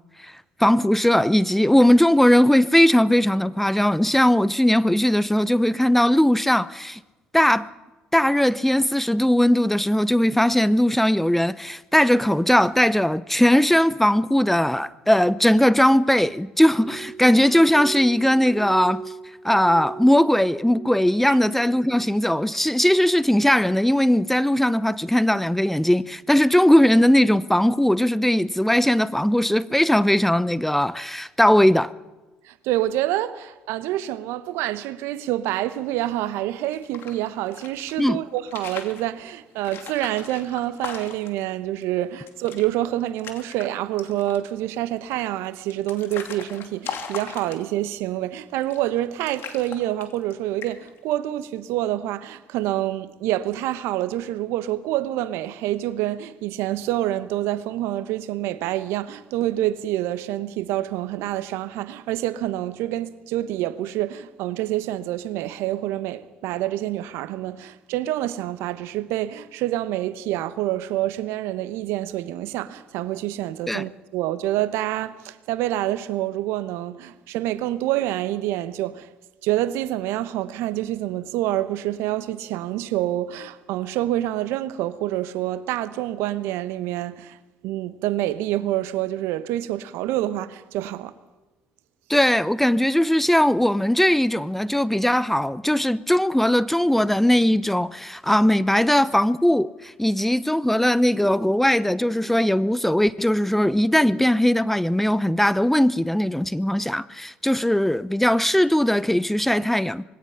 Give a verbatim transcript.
防辐射，以及我们中国人会非常非常的夸张。像我去年回去的时候，就会看到路上大大热天四十度温度的时候，就会发现路上有人戴着口罩，戴着全身防护的呃整个装备，就感觉就像是一个那个。呃，魔鬼鬼一样的在路上行走，是其实是挺吓人的，因为你在路上的话只看到两个眼睛，但是中国人的那种防护，就是对紫外线的防护是非常非常那个到位的。对，我觉得啊、呃，就是什么，不管是追求白皮肤也好，还是黑皮肤也好，其实适度就好了，嗯、就在呃自然健康的范围里面，就是做，比如说喝喝柠檬水啊，或者说出去晒晒太阳啊，其实都是对自己身体比较好的一些行为。但如果就是太刻意的话，或者说有一点过度去做的话，可能也不太好了。就是如果说过度的美黑，就跟以前所有人都在疯狂的追求美白一样，都会对自己的身体造成很大的伤害，而且可能追根究底也不是嗯这些选择去美黑或者美白的这些女孩她们真正的想法，只是被社交媒体啊或者说身边人的意见所影响才会去选择这么做。我觉得大家在未来的时候，如果能审美更多元一点，就觉得自己怎么样好看就去怎么做，而不是非要去强求嗯社会上的认可，或者说大众观点里面嗯的美丽，或者说就是追求潮流的话就好了。对，我感觉就是像我们这一种呢就比较好，就是综合了中国的那一种啊美白的防护，以及综合了那个国外的，就是说也无所谓，就是说一旦你变黑的话也没有很大的问题的那种情况下，就是比较适度的可以去晒太阳。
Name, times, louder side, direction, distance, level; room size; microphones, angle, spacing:
voice 1, 0.6-7.0 7.3-7.7 8.1-19.0 19.4-31.9 38.0-38.2 73.7-73.8 92.1-110.0, left 1 dB, 5° left, 0.8 m, -19 dB
Glass, 16.6-21.2 21.4-22.1 22.5-23.0 23.6-23.9, right 5 dB, 35° right, 3.9 m, -38 dB
voice 2, 32.4-79.1 79.4-87.4 87.6-91.1, right 14 dB, 70° right, 1.1 m, -27 dB
sound 1, 36.6-37.9 38.4-39.0 39.6-41.4 41.8-41.9 42.2-42.7 43.0-43.7 44.0-44.5 45.2-47.9 48.6-49.0 49.3-50.3 50.6-51.0, left 7 dB, 60° left, 2.8 m, -38 dB
25.5 x 21.0 x 5.8 m
hypercardioid pair, 55°, 4 cm